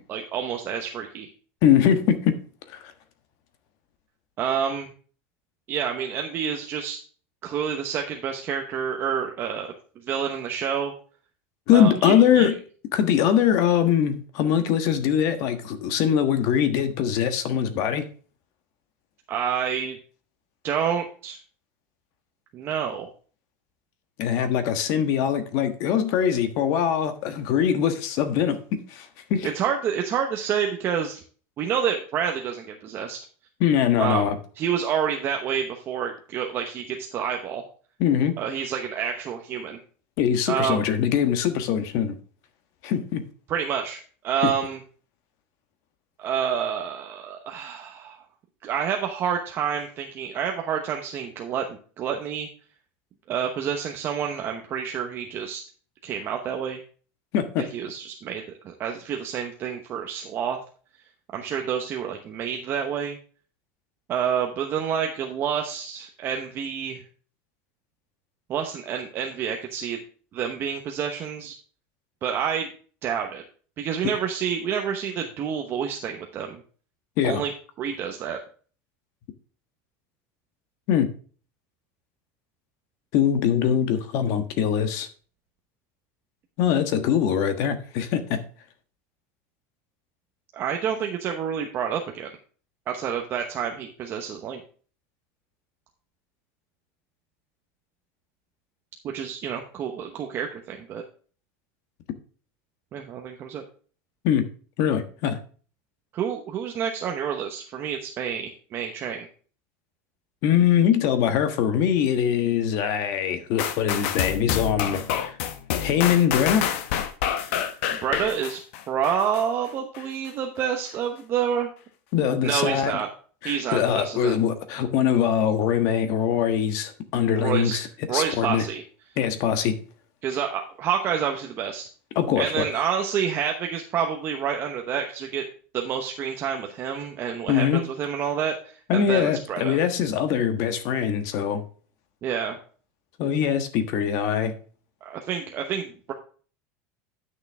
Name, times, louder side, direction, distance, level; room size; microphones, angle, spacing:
voice 1, 0.1-1.3 4.4-4.9 5.7-7.0 7.4-9.7 10.1-10.9 11.7-12.5 19.3-20.0 20.6-21.4 22.5-23.1 29.4-31.2 31.6-33.2 34.0-34.3 34.6-37.6 38.4-39.8 40.5-40.8 43.5-44.8 46.2-48.2 48.6-52.5 53.3-55.6 56.0-56.8 57.6-60.6 61.3-63.2 64.1-67.0 68.5-70.0 70.3-71.5 72.2-72.7 73.0-73.4 73.8-76.6 77.2-77.5 77.8-78.4 90.5-92.3 92.9-94.6 99.0-101.0 102.9-103.6 106.1-109.3 117.5-117.6 117.9-118.6 118.9-121.7 122.4-123.1 123.4-124.4 127.3-127.8 128.1-128.8 130.2-131.9 132.4-135.4 135.7-139.8 142.2-142.6 145.0-146.1, right 8 dB, 35° right, 1.0 m, -28 dB
voice 2, 1.6-2.4 2.7-2.9 11.7-12.6 12.9-18.0 24.2-29.5 33.6-34.4 38.0-38.4 40.2-42.2 42.8-43.2 44.4-44.5 57.3-57.6 77.2-77.4 80.9-81.1 83.1-85.1 86.6-88.4 104.2-104.5 104.8-105.4 110.4-115.4 115.8-116.7 122.1-122.9 123.4-127.9 128.1-128.6 129.2-129.7 132.1-132.6 137.5-137.8 138.9-141.6 143.2-144.5, left 9 dB, 50° left, 1.4 m, -22 dB
sound 1, 113.6-119.4 119.9-120.1, left 10 dB, 70° left, 1.0 m, -28 dB
10.5 x 6.5 x 3.5 m
supercardioid pair, 160°, 7 cm